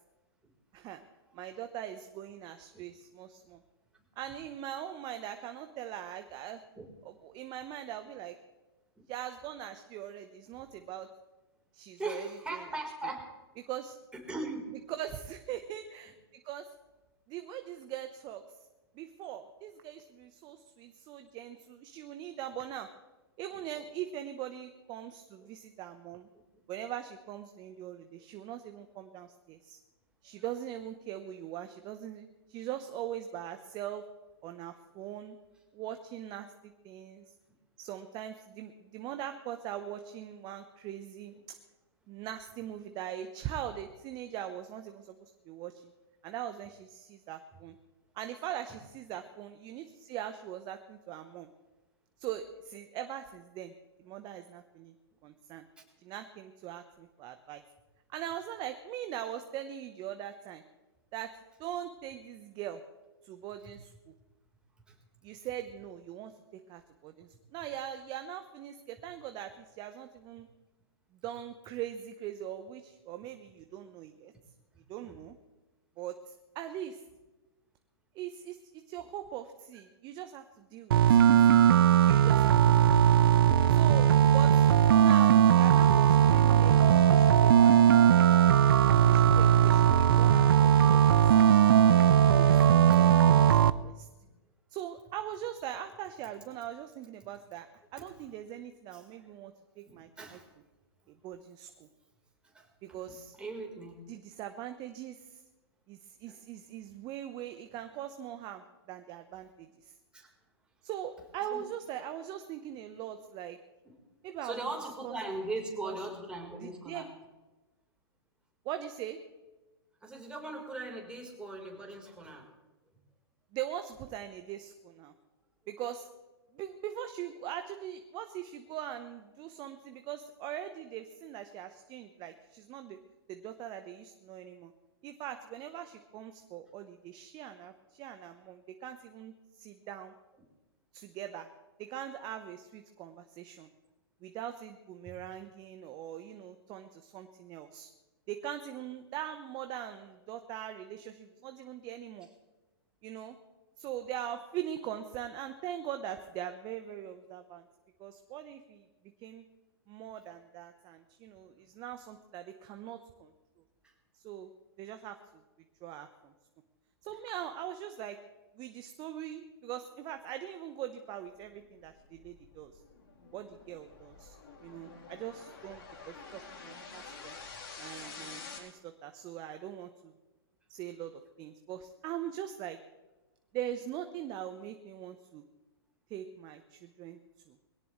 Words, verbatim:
my daughter is going astray small small. And in my own mind, I cannot tell her. I, I, in my mind, I'll be like, she has gone astray already. It's not about she's already going astray because because because the way this girl talks before, this girl used to be so sweet, so gentle. She will need that, but now, even if, if anybody comes to visit her mom, whenever she comes during the holiday, she will not even come downstairs. She doesn't even care who you are. She doesn't. She's just always by herself on her phone, watching nasty things. Sometimes the, the mother caught her watching one crazy, nasty movie that a child, a teenager, was not even supposed to be watching. And that was when she seized her phone. And the fact that she seized her phone, you need to see how she was acting to her mom. So since ever since then, the mother is not feeling concerned. She now came to ask me for advice. And I was not like me that was telling you the other time that don't take this girl to boarding school. You said no, you want to take her to boarding school. Now you are, you are now feeling scared. Thank God that she has not even done crazy, crazy, or which, or maybe you don't know yet. You don't know. But at least it's it's it's your cup of tea. You just have to deal with it. Gone, I was just thinking about that. I don't think there's anything that will make me want to take my child to a boarding school because the, the disadvantages is, is is is way way it can cause more harm than the advantages. So I was just like I was just thinking a lot like maybe I So they want to put her in grade school, or they want to put her in boarding school yeah. now? What do you say? I said you don't want to put her in a day school or in a boarding school now. They want to put her in a day school now because be- before she actually, what if she go and do something, because already they've seen that she has changed, like she's not the, the daughter that they used to know anymore. In fact, whenever she comes for holiday, she and her she and her mom, they can't even sit down together. They can't have a sweet conversation without it boomeranging or you know turn to something else. They can't even, that mother and daughter relationship is not even there anymore, you know. So they are feeling concerned, and thank God that they are very, very observant. Because what if it became more than that, and you know, it's now something that they cannot control? So they just have to withdraw her from school. So me, I, I was just like with the story, because in fact I didn't even go deeper with everything that the lady does, what the girl does. You know, I just don't because because of my husband and my friend's daughter, so I don't want to say a lot of things. But I'm just like, there is nothing that will make me want to take my children to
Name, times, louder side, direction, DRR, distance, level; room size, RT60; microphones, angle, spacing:
voice 1, 1.3-3.6 4.2-6.6 7.2-8.4 9.1-11.1 11.7-12.6 13.6-13.9 15.0-16.7 17.3-18.6 18.9-22.9 23.4-26.3 26.7-29.8 30.2-34.0 34.4-35.4 35.7-36.5 36.8-37.2 37.8-41.3 42.1-45.9 46.2-47.8 48.1-51.5 52.2-53.7 54.0-54.9 55.2-55.6 56.0-57.6 58.1-60.6 61.1-61.3 61.6-62.8 63.2-63.9 65.2-70.5 71.1-74.3 74.9-75.3 76.0-77.0 78.1-81.5 82.1-83.0 83.7-84.7 85.0-88.1 88.8-91.6 92.4-93.6 93.8-94.1 94.7-97.7 97.9-100.4 101.1-101.9 102.8-103.3 104.1-105.4 105.9-109.9 110.8-113.6 114.2-114.6 115.0-115.1 115.8-116.0 116.6-117.1 118.6-119.2 123.5-125.1 125.7-126.1 126.5-133.0 133.3-134.7 135.0-137.7 138.0-140.1 140.9-141.5 141.8-143.7 144.2-147.9 148.3-152.3 153.0-153.4 153.8-157.6 158.0-158.8 159.2-159.4 159.9-163.3 164.1-164.5 164.8-165.4 165.8-166.3 167.0-168.2 168.6-172.8 173.3-174.4 174.6-177.4 177.8-180.2 180.7-182.8 183.5-185.4 186.1-187.2 187.5-187.6, right 11 dB, 35° right, 8 dB, 1.0 m, -41 dB
voice 2, 12.0-13.3 14.1-14.7 25.4-25.5 26.3-26.4 55.8-55.9 64.9-65.0 75.0-75.2 93.7-93.9 94.2-94.3 98.0-98.1 98.9-99.3 99.8-100.5 102.4-103.0 103.4-104.0 106.3-106.4 110.1-110.3 111.5-111.6 113.8-113.9 114.4-117.1 120.0-122.5 145.1-145.2 163.8-163.9, right 2 dB, 5° right, -1 dB, 4.1 m, -40 dB
sound 1, 80.9-93.7, right 10 dB, 65° right, 0.7 m, -20 dB
sound 2, 171.6-178.6, left 4 dB, 60° left, 3.7 m, -48 dB
22.0 x 17.5 x 3.2 m, 1.1 s
figure-of-eight pair, 115°, 13 cm